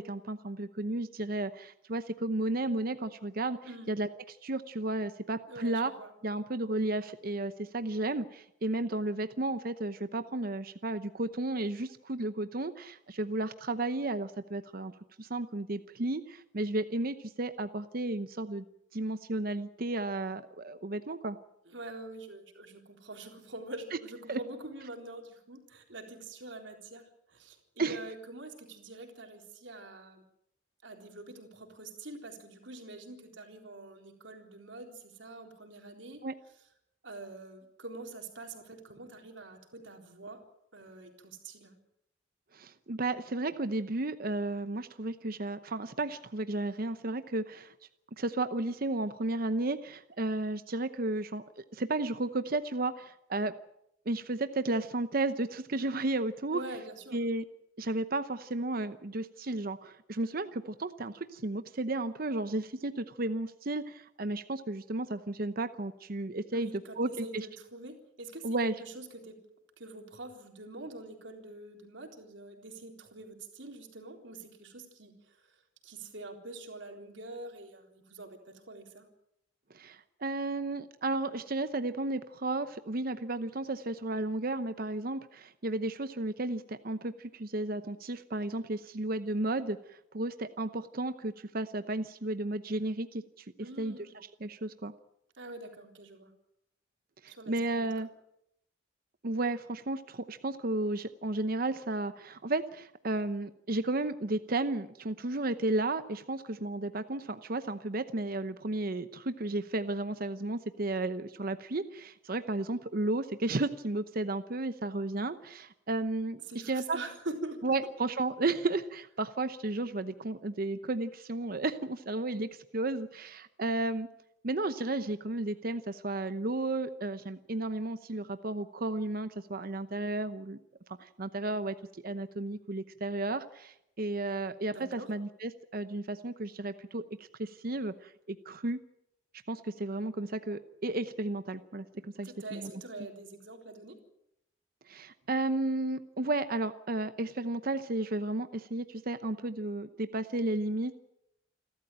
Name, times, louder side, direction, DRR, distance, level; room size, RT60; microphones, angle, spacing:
voice 1, 0.0-3.6 3.9-4.1 4.4-5.9 6.2-14.9 15.2-18.6 18.9-21.4 24.3-24.4 27.8-28.0 36.2-36.3 42.5-47.7 48.2-53.5 54.1-56.6 57.1-57.4 57.8-66.7 67.0-67.5 68.4-68.7 79.7-94.0 94.4-94.9 97.2-98.1 99.2-117.0 117.6-124.1 124.4-130.6 131.0-131.7 132.0-137.0 137.4-138.8 139.5-142.7 144.9-151.0, right 2 dB, 50° right, 11 dB, 0.9 m, -33 dB
voice 2, 5.5-6.1 21.7-30.2 30.8-36.2 37.0-40.4 40.7-41.8 56.5-57.2 66.5-69.4 69.8-75.5 75.8-79.1 93.6-94.2 95.3-96.3 97.3-97.9 116.5-117.8 134.7-135.1 142.2-144.0, right 2 dB, 75° right, 3 dB, 3.9 m, -45 dB
28.5 x 13.0 x 9.1 m, 0.79 s
head